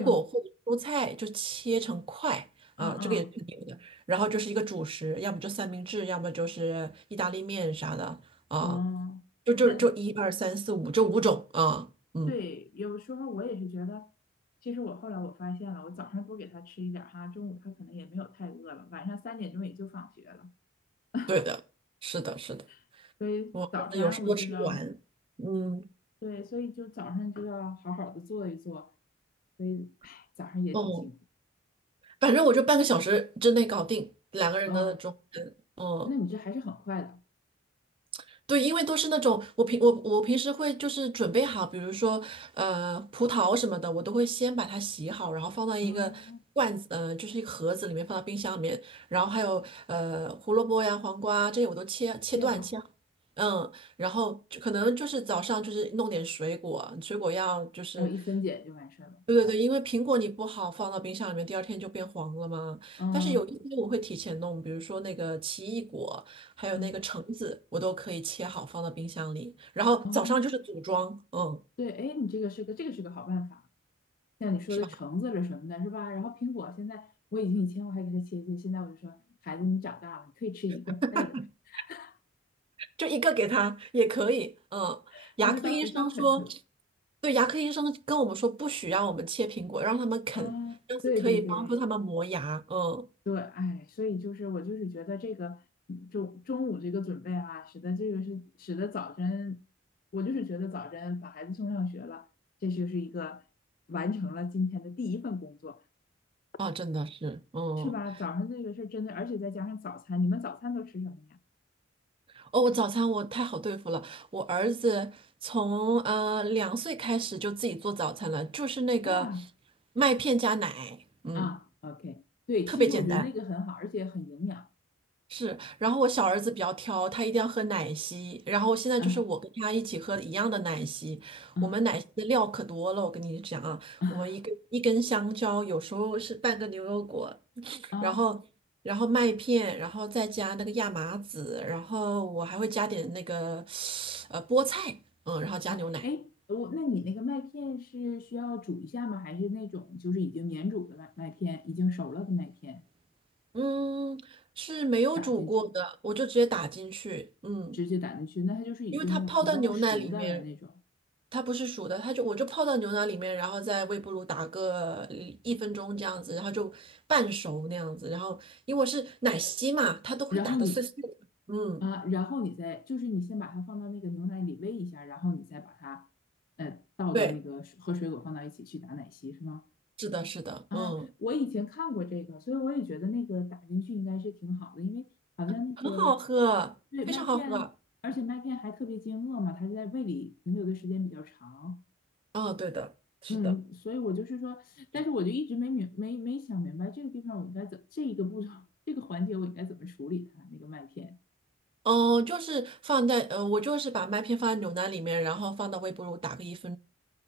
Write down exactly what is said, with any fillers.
果或者蔬菜就切成块啊，这个也嗯嗯，是有的。然后就是一个主食，要么就三明治，要么就是意大利面啥的啊，哦，就就那就一二三四五这五种啊，嗯。对，有时候我也是觉得，其实我后来我发现了，我早上多给他吃一点儿哈，中午他可能也没有太饿了，晚上三点钟也就放学了，对的，是的，是的，所以我早上我有时候吃就要，不完，嗯，对，所以就早上就要好好的做一做，所以，唉，早上也挺哦，辛苦。反正我就半个小时之内搞定两个人的哦，中餐，嗯，那你这还是很快的。对，因为都是那种我平我我平时会就是准备好，比如说呃葡萄什么的，我都会先把它洗好，然后放到一个哦，罐子，呃，就是一个盒子里面，放到冰箱里面，然后还有呃胡萝卜呀、黄瓜这些我都切切切好。断切好，嗯，然后就可能就是早上就是弄点水果，水果要就然后是一分解就完事儿了。对对对，因为苹果你不好放到冰箱里面，第二天就变黄了嘛。但是有一嗯些我会提前弄，比如说那个奇异果，还有那个嗯，橙子，我都可以切好放到冰箱里，然后早上就哦，是组装，嗯，对，哎，你这个是个这个是个好办法。像你说的是吧？橙子了什么的，是吧？然后苹果现在我已经以前我还给它切切，现在我就说孩子你长大了，你可以吃一个，再一个。就一个给他也可以，嗯。牙科医让他当生说，当粉吃。对，牙科医生跟我们说不许让我们切苹果，让他们啃，啊，这样子对可以帮助对对他们磨牙，嗯。对，哎，所以就是我就是觉得这个嗯中中午这个准备啊，使得这个是使得早晨，我就是觉得早晨把孩子送上学了，这就是一个完成了今天的第一份工作。啊，真的是，嗯。是吧？早上这个事儿真的，而且再加上早餐，你们早餐都吃什么呀？哦，我早餐我太好对付了。我儿子从呃两岁开始就自己做早餐了，就是那个哇麦片加奶，嗯，啊，OK，对，特其实我觉得那别简单。个很好，而且很营养。是，然后我小儿子比较挑，他一定要喝奶昔，然后现在就是嗯我跟他一起喝一样的奶昔。我们嗯，奶昔的料可多了，我跟你讲啊，我们一根一根香蕉，有时候是半个牛油果，然啊后然后麦片，然后再加那个亚麻籽，然后我还会加点那个呃菠菜，嗯，然后加啊，牛奶。哎，我那你那个麦片是需要煮一下吗？还是那种就是已经免煮的麦麦片，已经熟了的麦片嗯，是没有煮打进去，过的，我就直接打进去，嗯，直接打进去，那它就是已因为它经比较泡到牛奶熟的里面，那种。它不是熟的，它就我就泡到牛奶里面，然后在微波炉打个一分钟这样子，然后就半熟那样子，然后因为我是奶昔嘛，它都会打的碎然后你碎的，嗯。啊，然后你再就是你先把它放到那个牛奶里煨一下，然后你再把它呃倒到那对，个水和水果放到一起去打奶昔，是吗？是的，是的，啊，嗯，我以前看过这个，所以我也觉得那个打进去应该是挺好的，因为好像那很好个喝，对非常好麦片，喝。而且麦片还特别经饿嘛，它是在胃里停留的时间比较长。哦，对的，是的。嗯，所以我就是说，但是我就一直没明没没想明白这个地方我应该怎这个步骤这个环节我应该怎么处理它那个麦片。哦，就是放在呃，我就是把麦片放在牛奶里面，然后放到微波炉打个一分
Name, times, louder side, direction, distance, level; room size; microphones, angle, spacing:
voice 1, 0.0-2.5 2.8-8.2 8.5-8.8 9.5-12.4 21.3-21.6 22.0-22.6 23.5-23.7 23.9-25.0 25.4-25.9 30.7-31.1 32.2-36.1 38.1-46.3 46.6-52.8 53.4-58.1 59.3-71.6 81.0-81.5 83.0-86.6 87.2-90.6 90.9-93.1 106.6-108.0 112.4-119.3 120.0-121.5 122.7-123.3 125.3-138.4 138.8-145.0 145.3-146.1 153.5-157.8 158.9-160.4 161.3-170.9 171.5-171.9 177.1-177.4 180.0-181.1 185.8-186.7 187.1-187.7 192.3-192.9 193.2-193.5 201.8-206.8, right 3 dB, 25° right, 0.4 m, -30 dB
voice 2, 2.8-3.3 8.6-9.2 9.6-9.8 12.3-14.1 14.6-20.5 21.1-21.3 22.7-22.8 23.2-24.8 26.2-28.9 29.6-31.1 34.7-34.9 36.1-37.2 45.8-46.4 52.2-52.7 58.0-59.2 63.0-63.4 66.8-67.0 70.0-70.4 71.8-73.6 74.4-79.2 79.4-81.3 81.7-82.1 85.1-86.5 90.4-90.8 91.0-91.7 93.3-95.6 95.9-99.6 100.1-102.3 102.6-103.4 103.9-105.8 107.8-111.4 119.0-119.4 121.3-122.2 122.5-124.7 129.0-129.2 131.6-131.8 134.0-134.4 137.9-138.2 145.7-152.8 155.2-155.5 157.7-160.7 170.3-170.8 171.8-176.1 176.6-179.6 180.7-185.1 185.4-186.2 186.9-187.7 188.0-191.8 193.3-201.2, left 4 dB, 45° left, 0.4 m, -34 dB
9.5 x 6.7 x 5.6 m
head